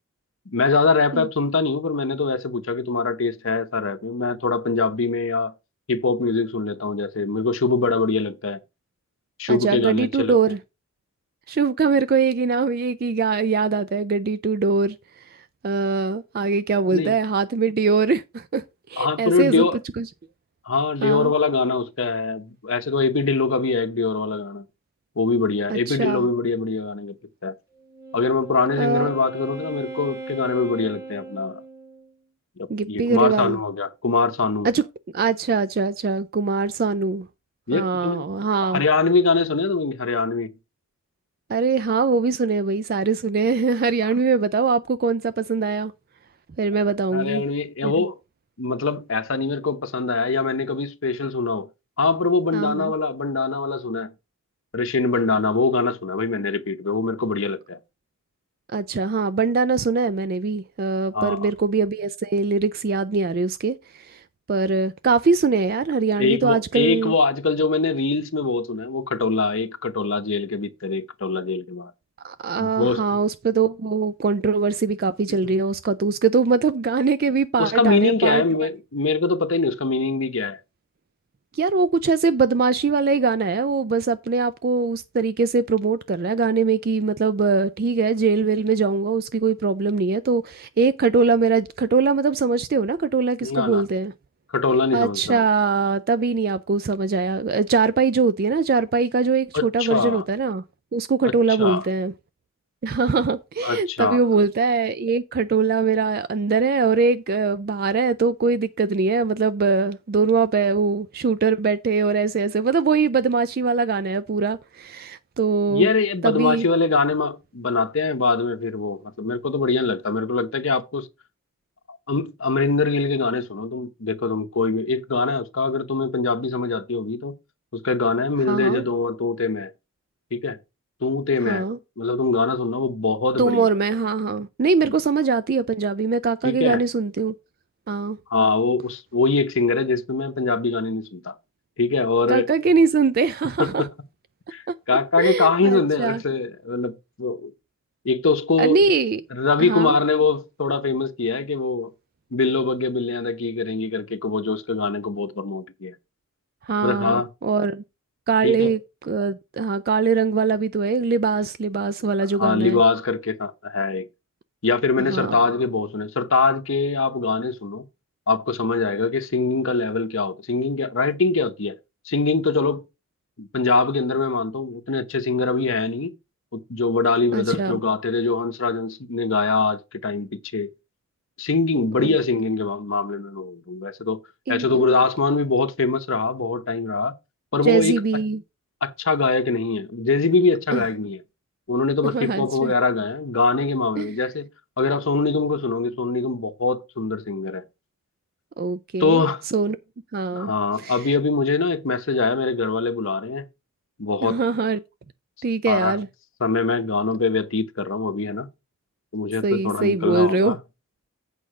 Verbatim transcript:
मैं ज्यादा रैप वैप सुनता नहीं हूँ, पर मैंने तो ऐसे पूछा कि तुम्हारा टेस्ट है ऐसा रैप में। मैं थोड़ा पंजाबी में या हिप हॉप म्यूजिक सुन लेता हूँ, जैसे मेरे को शुभ बड़ा बढ़िया लगता है। शुभ अच्छा, के गाने गड्डी टू अच्छे लगते डोर। हैं। शुभ का मेरे को एक ही नाम, एक ही गा, याद आता है, गड्डी टू डोर। अ, आगे क्या बोलता नहीं, है, हाथ में डियोर। हाँ तुमने ऐसे है सब डियो, कुछ कुछ। हाँ डियोर हाँ। वाला गाना उसका है। ऐसे तो एपी ढिल्लो का भी है एक डियोर वाला गाना, वो भी बढ़िया है। एपी अच्छा। ढिल्लो भी बढ़िया बढ़िया गाने कर सकता है। अगर मैं पुराने अ, सिंगर में बात करूँ तो ना मेरे को उसके गाने भी बढ़िया लगते हैं अपना। जब ये गिप्पी कुमार गरेवाल। सानू हो गया, कुमार सानू। अच्छा। अच्छा अच्छा अच्छा, कुमार सानू। ये तुम्हें हाँ हाँ। हरियाणवी गाने सुने तुमने, हरियाणवी? अरे हाँ, वो भी सुने हैं भाई, सारे सुने हैं। हरियाणवी में बताओ आपको कौन सा पसंद आया, फिर मैं बताऊंगी। हरियाणवी ये वो, मतलब ऐसा नहीं मेरे को पसंद आया या मैंने कभी स्पेशल सुना हो। हाँ पर वो हाँ बंडाना हाँ। वाला, बंडाना वाला सुना है। रशियन बंडाना, वो गाना सुना है भाई मैंने रिपीट पे, वो मेरे को बढ़िया लगता है। अच्छा हाँ, बंडाना सुना है मैंने भी, अ, पर मेरे हाँ। को भी अभी ऐसे लिरिक्स याद नहीं आ रहे उसके। पर काफी सुने हैं यार, हरियाणवी एक तो वो आजकल। एक वो आजकल जो मैंने रील्स में बहुत सुना है, वो खटोला, एक खटोला जेल के भीतर, एक खटोला जेल के बाहर। आ, वो हाँ, उस पे तो वो कंट्रोवर्सी भी काफी चल रही है उसका, तो उसके तो मतलब गाने के भी उसका पार्ट आ रहे हैं, मीनिंग क्या है? पार्ट मे, वन। मेरे को तो पता ही नहीं उसका मीनिंग भी क्या है। यार वो कुछ ऐसे बदमाशी वाला ही गाना है, वो बस अपने आप को उस तरीके से प्रमोट कर रहा है गाने में कि मतलब अ, ठीक है, जेल वेल में जाऊंगा, उसकी कोई प्रॉब्लम नहीं है तो। एक खटोला मेरा खटोला, मतलब समझते हो ना खटोला किसको ना ना, बोलते हैं? खटोला नहीं समझता मैं। अच्छा, तभी नहीं आपको समझ आया। चारपाई जो होती है ना, चारपाई का जो एक छोटा अच्छा। वर्जन होता है ना, उसको खटोला अच्छा। बोलते हैं। हाँ। अच्छा। तभी वो बोलता है एक खटोला मेरा अंदर है और एक अ, बाहर है, तो कोई दिक्कत नहीं है, मतलब अ, दोनों आप है वो शूटर बैठे और ऐसे ऐसे, मतलब वही बदमाशी वाला गाना है पूरा। तो यार ये तभी। बदमाशी वाले गाने मा- बनाते हैं बाद में फिर वो, मतलब मेरे को तो बढ़िया नहीं लगता। मेरे को लगता है कि आपको अम, अमरिंदर गिल के गाने सुनो तुम, देखो तुम कोई भी एक गाना है उसका, अगर तुम्हें पंजाबी समझ आती होगी तो। उसका एक गाना है हाँ मिलदे हाँ जदों तू ते मैं, ठीक है, तू ते मैं, हाँ। मतलब तुम गाना सुनना, वो बहुत तुम और बढ़िया है। मैं, हाँ हाँ, नहीं मेरे को समझ आती है पंजाबी, मैं काका ठीक के है। गाने सुनती हूँ। हाँ। हाँ वो उस वो ही एक सिंगर है जिसपे मैं पंजाबी गाने नहीं सुनता। ठीक है। और काका के नहीं सुनते? काका के कहाँ ही सुनते हैं अच्छा। वैसे, मतलब वो- एक तो उसको नहीं। रवि हाँ। कुमार ने वो थोड़ा फेमस किया है कि वो बिल्लो बग्गे बिल्लियां दा की करेंगी करके को, वो जो उसके गाने को बहुत प्रमोट किया है। पर हाँ हाँ। और ठीक काले, है। क- हाँ काले रंग वाला भी तो है, लिबास लिबास वाला जो हाँ गाना है। लिबास करके था है एक। या फिर मैंने सरताज हाँ। के बहुत सुने, सरताज के आप गाने सुनो, आपको समझ आएगा कि सिंगिंग का लेवल क्या होता है, सिंगिंग क्या, राइटिंग क्या होती है। सिंगिंग तो चलो पंजाब के अंदर मैं मानता हूँ उतने अच्छे सिंगर अभी है नहीं। वो जो वडाली ब्रदर्स अच्छा। जो गाते थे, जो हंसराज हंस ने गाया आज के टाइम पीछे, सिंगिंग ओ, बढ़िया, सिंगिंग के मा- मामले में मैं बोल रहा हूँ। वैसे तो ऐसे तो इन- गुरदास मान भी बहुत फेमस रहा, बहुत टाइम रहा, पर वो जैजी एक भी। अ- अच्छा गायक नहीं है। जेजीबी भी अच्छा गायक नहीं है। उन्होंने तो बस हिप हॉप अच्छा। वगैरह गाए हैं गाने के मामले में। जैसे अगर आप सोनू निगम को सुनोगे, सोनू निगम बहुत सुंदर सिंगर है। ओके। तो सोनू। हाँ। हाँ, अभी अभी मुझे ना एक मैसेज आया, मेरे घर वाले बुला रहे हैं बहुत हाँ हाँ। ठीक है सारा यार। समय मैं गानों पे व्यतीत कर रहा हूँ अभी, है ना, तो मुझे तो सही थोड़ा सही निकलना बोल रहे होगा। हो।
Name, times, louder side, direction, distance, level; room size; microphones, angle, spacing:
voice 1, 0.5-5.5 5.9-8.6 9.4-10.4 16.9-17.1 19.0-19.8 20.7-24.6 25.2-27.2 27.4-27.5 28.1-31.6 32.9-34.7 37.7-38.2 38.6-40.5 47.1-48.1 48.6-51.7 52.0-54.1 54.7-57.8 61.1-61.5 66.2-71.9 72.6-73.0 75.3-75.4 77.6-80.6 93.4-93.8 94.5-95.4 99.5-100.2 101.2-101.8 103.6-104.2 115.7-121.1 121.9-127.3 127.7-129.7 130.3-130.6 131.0-131.7 132.0-133.7 134.9-135.0 136.4-136.8 138.3-141.4 141.8-142.5 143.6-143.9 144.5-147.5 148.0-148.8 149.3-151.9 152.3-155.9 156.8-157.3 158.4-158.7 162.4-164.1 164.6-167.9 168.3-171.8 172.1-172.8 173.4-176.1 176.5-180.7 181.4-184.2 184.5-187.1 187.5-187.9 188.8-191.2 191.7-194.5 194.8-197.6 199.0-199.4 200.3-203.5 204.0-204.4 205.7-206.0 206.4-208.5 209.1-210.6, left 4 dB, 65° left, 0.9 m, -23 dB
voice 2, 9.5-10.6 11.5-19.7 20.0-20.1 21.0-21.3 25.7-26.3 28.8-29.1 32.7-33.6 34.6-34.8 35.1-37.3 37.7-38.8 41.5-45.9 46.6-47.4 47.8-48.0 52.5-52.9 58.7-64.2 64.5-67.1 72.2-78.4 81.5-94.1 94.9-100.6 100.9-102.1 102.8-115.9 116.2-116.7 128.4-128.8 131.4-131.8 133.4-137.3 137.9-138.2 142.3-143.9 145.2-146.2 148.6-149.2 149.6-150.0 156.6-157.8 158.3-162.8 165.0-165.4 177.3-177.8 182.0-182.1 184.5-185.0 187.6-188.4 190.7-190.8 192.0-192.7 194.0-194.1 198.6-199.8 200.1-200.5 200.8-201.1 204.2-204.8 205.4-206.1 209.4-210.6, right 4 dB, 45° right, 0.4 m, -22 dB
Wind instrument woodwind instrument, 27.8-32.1, right 3 dB, 15° right, 1.4 m, -38 dB
8.4 x 5.3 x 4.8 m
head